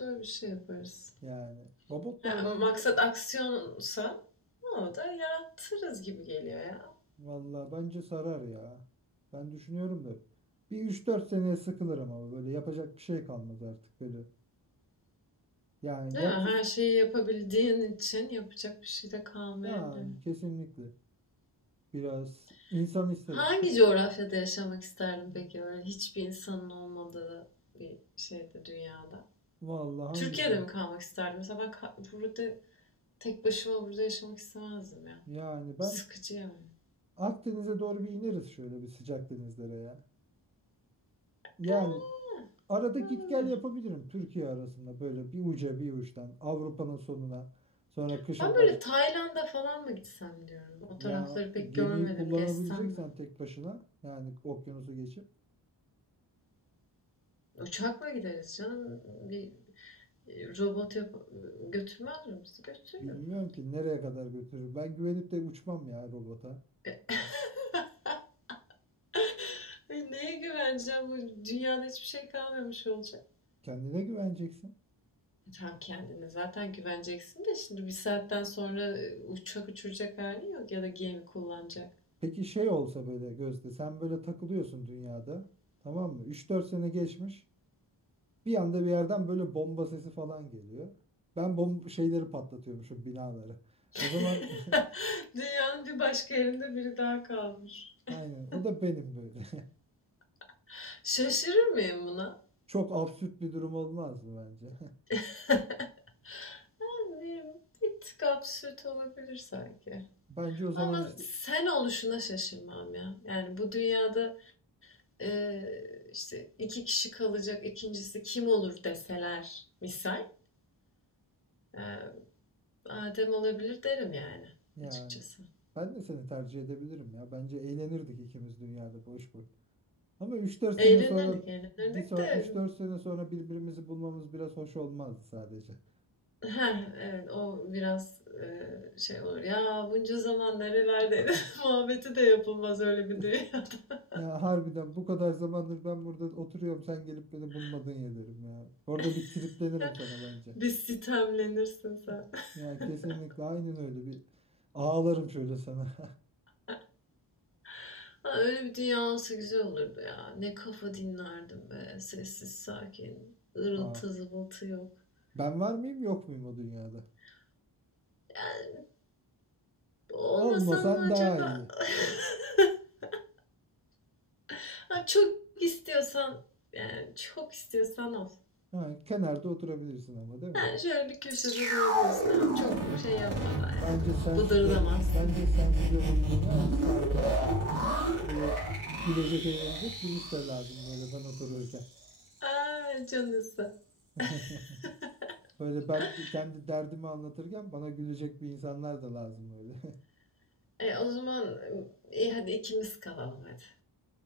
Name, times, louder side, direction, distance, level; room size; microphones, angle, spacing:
voice 1, 0.0-1.1 2.2-4.2 4.6-6.9 16.1-20.2 23.3-27.4 27.8-29.2 30.1-32.5 33.2-35.2 35.8-36.7 41.7-42.5 43.0-43.5 48.4-53.1 57.6-63.5 66.8-68.2 68.5-68.6 69.1-73.2 75.5-81.9 93.9-98.2 98.5-98.6 100.7-102.4 105.1-105.9 106.2-110.1 110.8-114.5 114.8-120.3 121.7-122.2 122.8-124.5 124.9-125.3 130.8-132.6 136.4-144.2 147.5-147.7 149.0-149.1 149.8-152.9 156.7-156.8 157.6-164.9 167.2-167.3 168.3-168.8 170.1-172.8 173.1-173.2 174.5-176.4 176.7-178.3 180.5-185.3 192.4-193.7 194.2-195.4 195.9-196.3 200.8-203.7, left 2 dB, 30° left, 0.7 m, -33 dB
voice 2, 1.2-2.8 7.2-8.8 9.3-10.2 10.7-14.3 15.8-16.4 19.6-20.9 21.9-22.5 22.7-23.4 29.6-30.6 35.3-36.0 37.2-40.0 41.6-42.0 42.7-47.4 48.0-48.7 51.0-55.1 63.0-66.6 73.6-74.7 82.2-85.4 85.8-87.4 88.5-90.9 91.4-93.5 94.0-94.6 98.1-99.6 102.7-104.9 110.3-111.1 124.8-125.2 125.8-129.4 130.2-131.4 131.8-135.8 144.1-150.5 152.1-152.2 152.5-154.2 154.7-156.1 163.7-164.0 165.3-167.0 170.3-171.7 172.0-172.1 178.7-180.6 182.3-182.4 183.6-187.6 188.2-188.6 189.0-191.8 194.2-194.8 195.6-200.0, right 1 dB, 15° right, 0.4 m, -36 dB
sound 1, 181.3-191.4 191.7-191.8, right 1 dB, 80° right, 1.3 m, -30 dB
3.1 x 3.0 x 3.7 m
wide cardioid pair, 50°, 47 cm